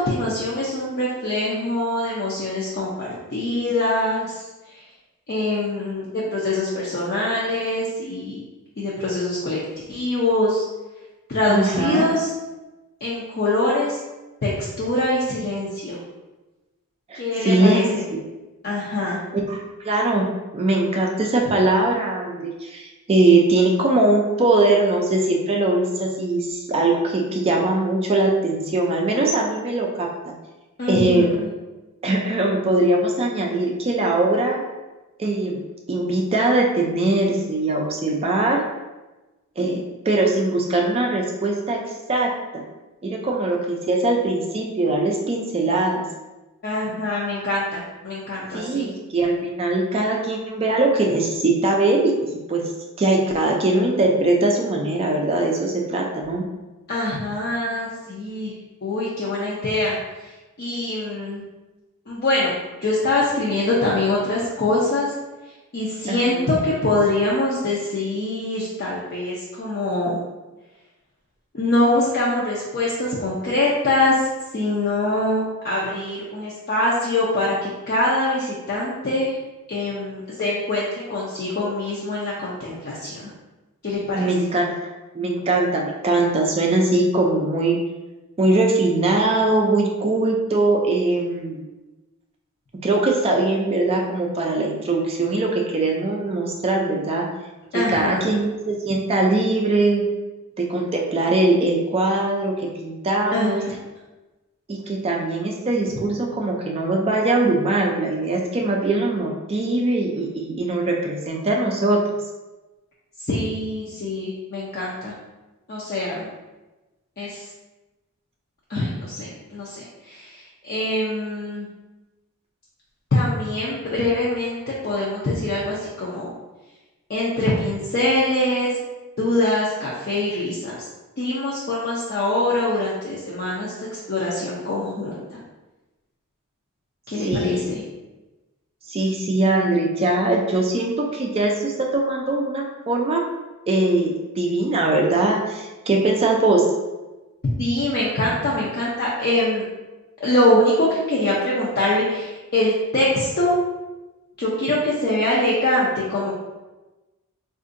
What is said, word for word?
A continuación es un reflejo de emociones compartidas, em, de procesos personales y, y de procesos colectivos, Ujú. traducidos en colores, textura y silencio. ¿Qué le Sí, parece? sí, Ajá. claro, me encanta esa palabra, André. Eh, tiene como un poder, no sé, siempre lo he visto así, es algo que, que llama mucho la atención, al menos a mí me lo capta. Eh, Ujú. Podríamos añadir que la obra eh, invita a detenerse y a observar, eh, pero sin buscar una respuesta exacta. Mire como lo que decías al principio, darles pinceladas. Ajá, me encanta, me encanta, sí. Sí, que al final cada quien vea lo que necesita ver y, y pues que hay, cada quien lo interpreta a su manera, ¿verdad? De eso se trata, ¿no? Ajá, sí. Uy, qué buena idea. Y mm, bueno, yo estaba escribiendo también otras cosas y siento Ajá. que podríamos decir tal vez como no buscamos respuestas concretas, sino abrir un espacio para que cada visitante em, se encuentre consigo mismo en la contemplación. ¿Qué le Me parece? encanta, me encanta, me encanta. Suena así como muy, muy refinado, muy culto. Em, creo que está bien, ¿verdad? Como para la introducción y lo que queremos mostrar, ¿verdad? Que cada Ajá, quien se sienta libre de contemplar el, el cuadro que pintamos ajá, y que también este discurso como que no nos vaya a abrumar. La idea es que más bien nos motive y, y, y nos represente a nosotros. sí, sí, me encanta. O sea, es, ay, no sé, no sé. Em, También brevemente podemos decir algo así como entre pinceles, dudas, café y risas. Dimos forma a esta obra durante semanas de exploración conjunta. ¿Qué le Sí, parece? sí, sí, André, ya yo siento que ya esto está tomando una forma eh, divina, ¿verdad? ¿Qué pensás vos? Sí, me encanta, me encanta. Em, lo único que quería preguntarle, el texto, yo quiero que se vea elegante, como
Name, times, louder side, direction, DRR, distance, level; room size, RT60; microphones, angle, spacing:
voice 1, 0.0-4.4 5.3-8.4 8.8-9.6 9.9-10.6 11.3-12.3 13.0-14.0 14.4-14.5 14.8-16.0 17.1-18.0 18.6-19.2 30.8-31.5 46.6-48.9 56.9-58.5 58.8-59.9 60.6-61.4 62.1-62.5 62.8-65.1 65.7-70.2 71.5-74.2 74.5-79.4 79.7-83.3 83.8-84.3 97.7-98.3 103.3-103.5 113.3-115.1 115.7-116.3 117.2-117.4 118.7-121.7 123.1-124.6 124.8-126.3 127.1-128.7 129.2-130.8 131.2-135.2 137.1-137.8 147.6-149.6 150.2-153.6 154.4-156.3, left 1 dB, 45° left, -6 dB, 0.5 m, -23 dB
voice 2, 11.5-12.1 17.1-18.2 19.3-20.3 20.5-30.3 30.9-31.3 32.0-34.6 35.2-35.6 35.9-38.6 39.6-42.6 43.0-46.0 48.5-52.1 52.5-52.6 53.0-56.4 66.0-66.6 84.1-84.7 85.1-87.8 88.4-91.6 92.8-97.2 97.7-100.0 100.6-103.6 104.7-112.0 137.2-137.6 138.9-143.2 143.7-146.6, right 2 dB, 25° right, 0 dB, 0.3 m, -21 dB
3.6 x 2.5 x 2.5 m, 1.1 s
head